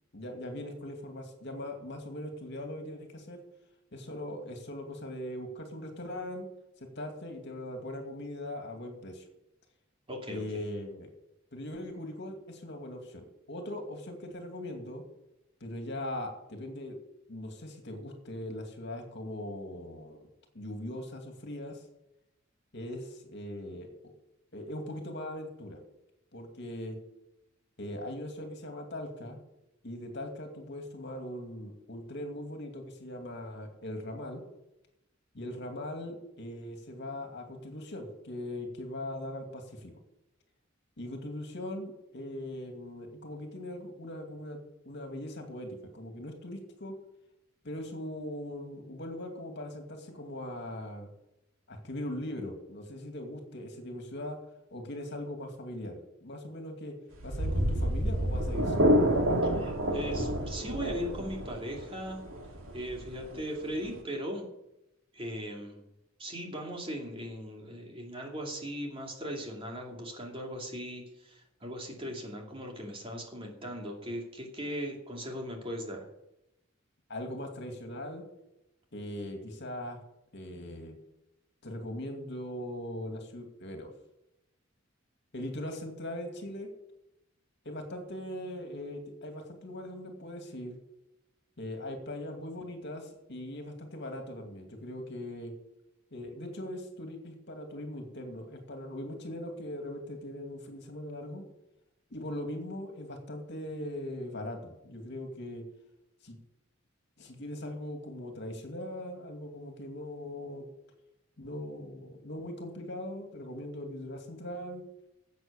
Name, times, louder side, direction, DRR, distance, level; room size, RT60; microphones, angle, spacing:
voice 1, 0.1-3.4 3.9-6.5 6.8-9.2 10.3-11.1 11.5-15.0 15.6-17.0 17.3-20.3 20.5-21.8 22.7-23.9 24.5-25.8 26.3-27.0 27.8-29.4 29.8-34.4 35.3-39.9 41.0-47.0 47.6-51.1 51.7-54.4 54.7-57.0 57.2-58.9 77.1-78.3 78.9-80.0 80.3-81.0 81.6-83.9 85.3-86.7 87.6-90.8 91.6-95.5 96.1-101.4 102.1-105.6 106.2-106.4 107.2-110.7 111.4-114.8, left 1 dB, 60° left, 4 dB, 2.4 m, -40 dB
voice 2, 10.1-10.4 59.4-62.2 62.7-64.4 65.1-65.8 66.2-76.0, equal, 25° right, 1 dB, 2.6 m, -38 dB
sound 1, 57.1-64.0, equal, 85° right, 2.4 m, -29 dB
13.0 x 8.1 x 6.8 m, 0.87 s
head